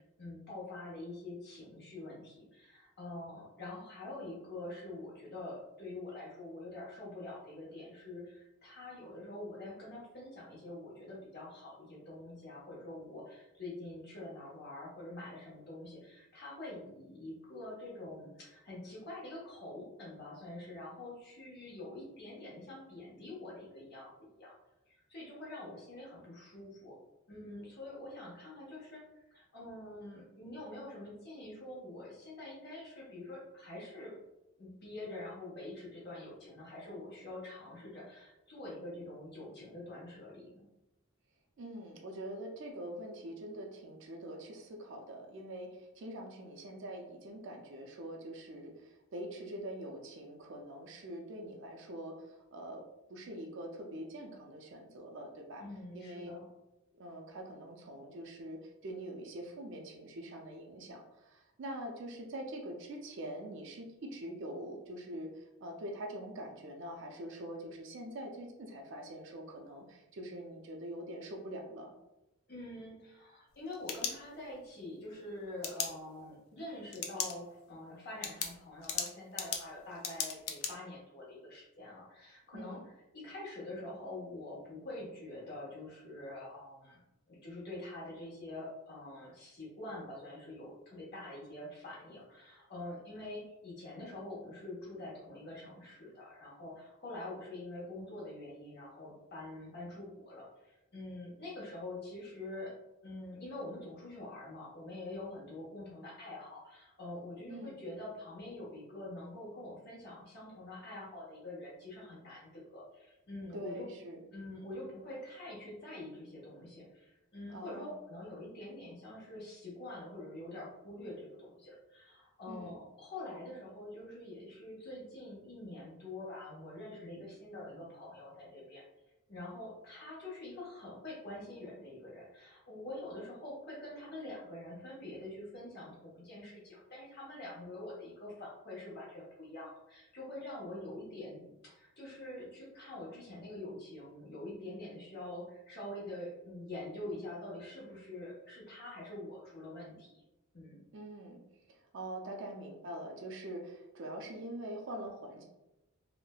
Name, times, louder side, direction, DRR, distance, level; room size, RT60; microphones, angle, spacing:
voice 1, 0.2-24.1 24.4-24.5 24.9-26.9 27.3-29.0 29.3-34.1 34.6-40.7 55.6-56.4 72.5-87.0 87.3-102.7 103.0-113.9 114.3-128.8 129.3-150.1 150.5-150.8, left 1 dB, 45° left, -5 dB, 0.9 m, -46 dB
voice 2, 41.6-52.8 53.1-55.6 55.9-56.3 57.0-71.9 82.5-82.8 107.5-107.8 113.5-114.2 117.5-118.0 122.5-122.7 150.9-151.4 151.9-155.4, right 1 dB, 55° right, 2 dB, 0.4 m, -44 dB
sound 1, 73.5-74.7 75.6-75.9 76.9-77.3 77.7-77.8 78.2-80.7, left 7 dB, 70° left, 0.4 m, -37 dB
3.1 x 2.1 x 2.2 m, 0.94 s
head